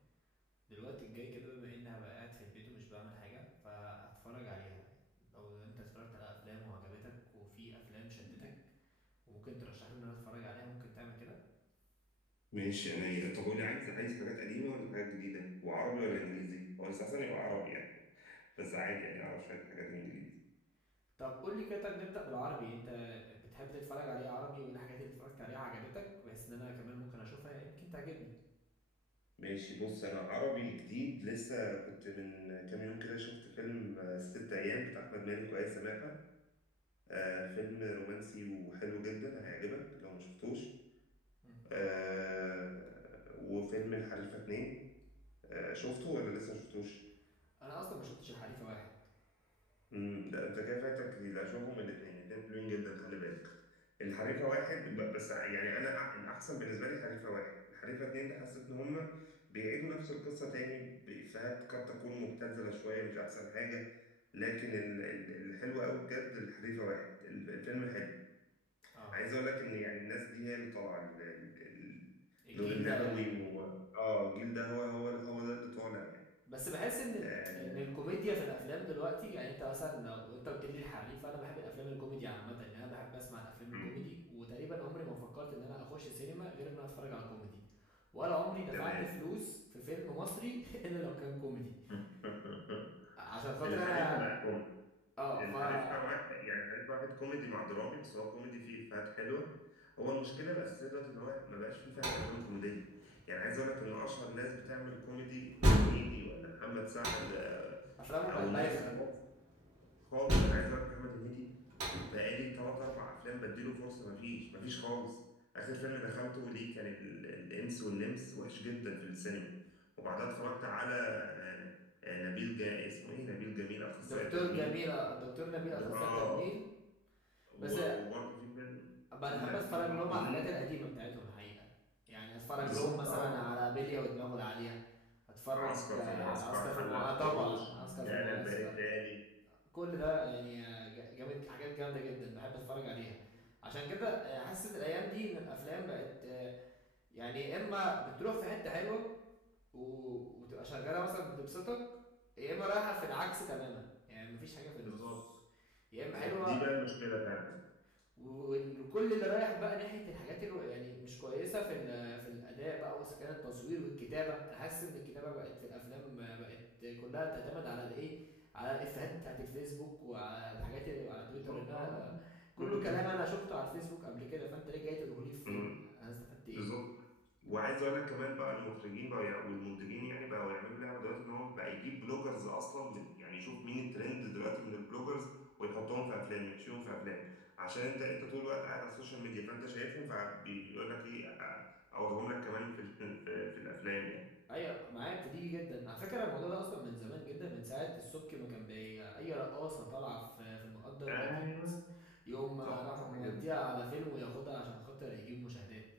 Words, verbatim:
دلوقتي الجاي كده، بما اني هبقى قاعد في البيت ومش بعمل حاجة فهتفرج عليها. لو انت اتفرجت على افلام وعجبتك وفي افلام شدتك وممكن ترشح لي ان انا اتفرج عليها، ممكن تعمل كده. ماشي انا. طب قول لي، عايز عايز حاجات قديمه ولا حاجات جديده، وعربي ولا انجليزي؟ هو استحسن يبقى عربي يعني، بس عادي يعني اعرف شويه حاجات انجليزي. طب قول لي كده، طب نبدأ بالعربي. انت بتحب تتفرج عليه عربي، وايه الحاجات اللي اتفرجت عليها عجبتك بحيث ان انا كمان ممكن اشوفها يمكن تعجبني؟ ماشي بص، انا عربي جديد لسه كنت من كام يوم كده شفت فيلم آه، ست ايام بتاع احمد مالك وآية سماحه. آه فيلم رومانسي وحلو جدا، هيعجبك لو ما شفتوش. آه وفيلم الحريفه اتنين، آه شفته ولا لسه ما شفتوش؟ انا اصلا ما شفتش الحريفة واحد. مم، لا انت كده فاتك، لا اشوفهم الاثنين، الاثنين حلوين جدا، خلي بالك. الحريفه واحد ب- بس يعني انا أ- الاحسن بالنسبه لي حريفه واحد. الحريفه اتنين ده حسيت ان هم بيعيدوا نفس القصه تاني بافيهات قد تكون مبتذله شويه، مش احسن حاجه. لكن ال- ال- الحلو قوي بجد الحريفه واحد، ال- الفيلم حلو. عايز اه. اقول لك ان يعني الناس دي هي اللي طالعه ال- ال- ال- نور الجيل ده يعني. النبوي و... اه الجيل ده هو هو هو ده اللي طالع يعني. بس بحس ان ال- ان آه الكوميديا في الافلام دلوقتي، يعني انت مثلا لو انت قلت لي الحريف، فانا بحب الافلام الكوميدي عامه، يعني انا بحب اسمع الافلام مم، الكوميدي، وتقريبا عمري ما فكرت ان انا اخش سينما غير ان انا اتفرج على كوميدي، ولا عمري دفعت تمام. فلوس في فيلم مصري الا لو كان كوميدي، عشان خاطر الحريفه لا انا. كوميدي. اه ف الحريفه واحد يعني الحريفه واحد كوميدي مع درامي، بس هو كوميدي فيه افيهات حلوه. هو المشكله الاساسيه دلوقتي ان هو ما بقاش فيه فعلا افلام كوميديه. يعني عايز اقول لك ان اشهر ناس بتعمل كوميدي هنيدي ولا محمد سعد، آه، افلامهم او بقت الناس بايخه. خالص. خالص انا عايز اقول لك محمد هنيدي بقالي تلات اربع افلام بديله فرصه، ما فيش ما فيش خالص. اخر فيلم دخلته ليه كان ال- الانس والنمس، وحش جدا في السينما. وبعدها اتفرجت على آه، آه، نبيل جا اسمه ايه، نبيل جميل، اخصائي دكتور تجميل. جميل، دكتور نبيل و- اخصائي اه تجميل. بس و- وبرضه في فيلم بحب لا اتفرج لهم على الحاجات و- القديمه بتاعتهم الحقيقه، يعني اتفرج لهم بالظبط مثلا اه. على بيليا ودماغه العاليه، اتفرج عسكر في آه، على المعسكر، عسكر في حلق المعسكر، طبعا الحوش، عسكر في جاءنا البيان المعسكر. التالي. كل ده يعني آه، ج- جامد، حاجات جامده جدا بحب اتفرج عليها. عشان كده آه، حاسس الايام دي ان الافلام بقت آه، يعني يا اما بتروح في حته حلوه و... وتبقى شغاله مثلا بتبسطك، يا اما رايحه في العكس تماما، يعني مفيش حاجه في بالظبط النص، يا اما بالظبط، دي حلوه. بقى المشكله فعلا. وكل اللي رايح بقى ناحيه الحاجات اللي يعني مش كويسه في ال- في الاداء بقى، وإذا كان التصوير والكتابه، انا حاسس ان الكتابه بقت في الافلام بقت كلها تعتمد على الايه، على الافيهات بتاعت الفيسبوك وعلى الحاجات اللي على تويتر، بالظبط انها اه. كله كلام انا شفته على الفيسبوك قبل كده، فانت ليه جاي تقوله لي في فيلم؟ أمم. انا استفدت ايه؟ بالظبط. وعايز اقول لك كمان بقى المخرجين بقى يع- والمنتجين يعني بقوا يعملوا لعبه دلوقتي، ان هو بقى يجيب بلوجرز اصلا من يعني يشوف مين الترند دلوقتي من البلوجرز، ويحطهم في افلام، يحشيهم في افلام. عشان انت انت طول الوقت قاعد على السوشيال ميديا، فانت شايفهم، فبيقول لك ايه، أ- اوريهم لك كمان في ال- في, في الافلام يعني. ايوه معاك في دي جدا، على فكره الموضوع ده اصلا من زمان جدا، من ساعه السبكي ما كان بي اي رقاصه طالعه في في المقدر الجديد، ايوه يقوم صح راح صح جدا. موديها على فيلم وياخدها عشان خاطر يجيب مشاهدات.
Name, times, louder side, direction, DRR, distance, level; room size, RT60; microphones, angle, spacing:
voice 1, 0.7-4.9 5.3-8.5 9.3-11.3 21.2-28.3 41.4-41.6 47.6-48.9 68.9-69.2 72.4-73.3 76.5-77.3 77.5-87.6 87.8-91.7 93.2-94.3 95.2-96.0 108.0-108.9 124.0-126.6 127.6-127.9 129.1-131.7 132.1-134.8 135.4-138.7 139.7-143.1 143.6-146.7 147.1-149.1 149.7-151.8 152.4-153.8 154.1-155.0 155.9-156.6 158.2-168.3 168.5-175.6 176.0-176.6 194.5-201.4 202.0-205.8, equal, 5° left, -6 dB, 0.4 m, -43 dB
voice 2, 12.5-17.8 18.1-20.3 29.4-36.1 37.1-40.7 41.6-42.9 43.3-44.7 45.5-47.0 49.9-53.4 54.0-63.8 64.3-68.1 68.8-72.0 72.5-76.2 77.2-77.8 83.7-83.9 88.7-89.1 91.9-94.6 95.4-99.5 99.8-107.8 108.3-109.1 110.1-111.4 112.1-115.2 115.5-119.5 120.0-121.7 122.0-124.7 125.7-126.5 127.5-128.8 129.3-129.8 130.1-130.5 132.6-133.4 135.6-139.2 154.8-155.2 156.1-157.6 171.3-172.1 172.6-173.0 175.5-175.8 176.5-177.0 177.4-185.3 185.6-191.6 191.9-194.2 201.1-201.8 202.6-203.5, left 1 dB, 60° left, -1 dB, 0.5 m, -42 dB
sound 1, 101.5-114.7, equal, 85° right, 0.9 m, -37 dB
2.3 x 2.0 x 3.4 m, 0.92 s
head